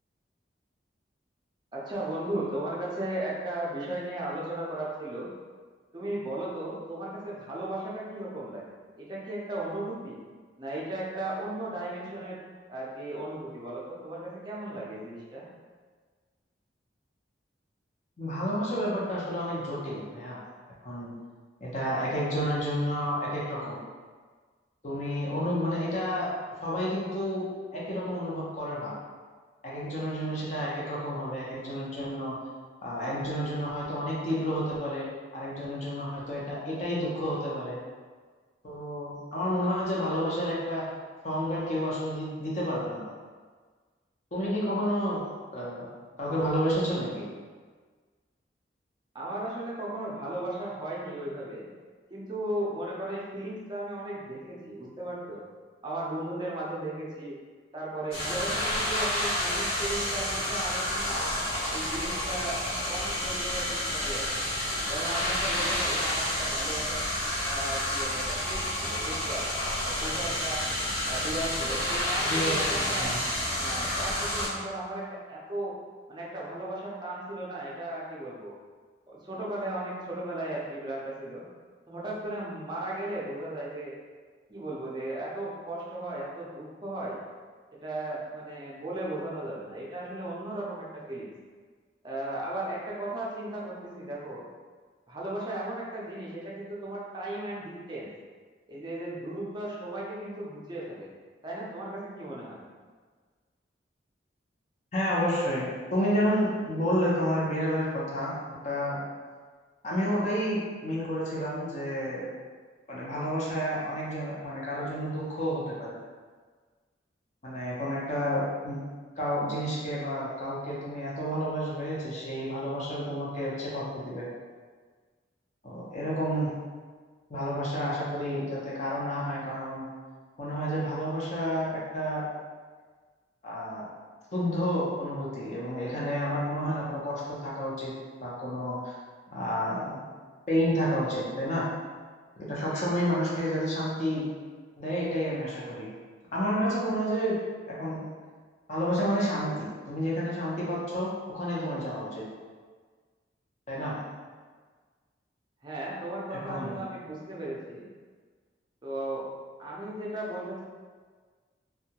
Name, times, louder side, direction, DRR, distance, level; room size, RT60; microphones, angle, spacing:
voice 1, 1.7-5.3 5.9-8.6 9.0-10.2 10.6-12.4 12.7-15.4 49.1-51.7 52.1-55.4 55.8-57.4 57.7-61.3 61.7-64.5 64.9-67.1 67.5-69.5 69.8-70.6 71.1-73.1 73.6-75.8 76.1-78.5 79.1-81.4 81.9-84.0 84.5-87.2 87.7-91.3 92.0-94.4 95.1-98.1 98.7-101.1 101.4-102.6 155.6-157.8 158.8-159.3 159.6-160.6, right 1 dB, 25° right, -5 dB, 0.5 m, -36 dB
voice 2, 18.2-20.4 20.8-21.1 21.6-23.8 24.8-26.3 26.6-27.4 27.7-28.9 29.6-32.4 32.8-37.8 38.6-40.8 41.2-43.1 44.3-45.2 45.5-45.9 46.2-47.2 72.2-73.2 104.9-108.3 108.6-109.0 109.8-112.2 112.9-116.0 117.4-118.8 119.2-124.3 125.6-126.5 127.3-129.9 130.4-132.2 133.4-133.8 134.3-137.9 138.2-138.9 139.3-140.0 140.5-141.6 142.4-144.2 144.8-145.9 146.3-147.4 147.7-148.0 148.7-152.2 153.7-153.9 156.3-156.8, equal, 40° left, -6 dB, 0.6 m, -30 dB
sound 1, 58.1-74.5, left 1 dB, 55° left, 1.1 m, -30 dB
2.7 x 2.2 x 2.8 m, 1.5 s
head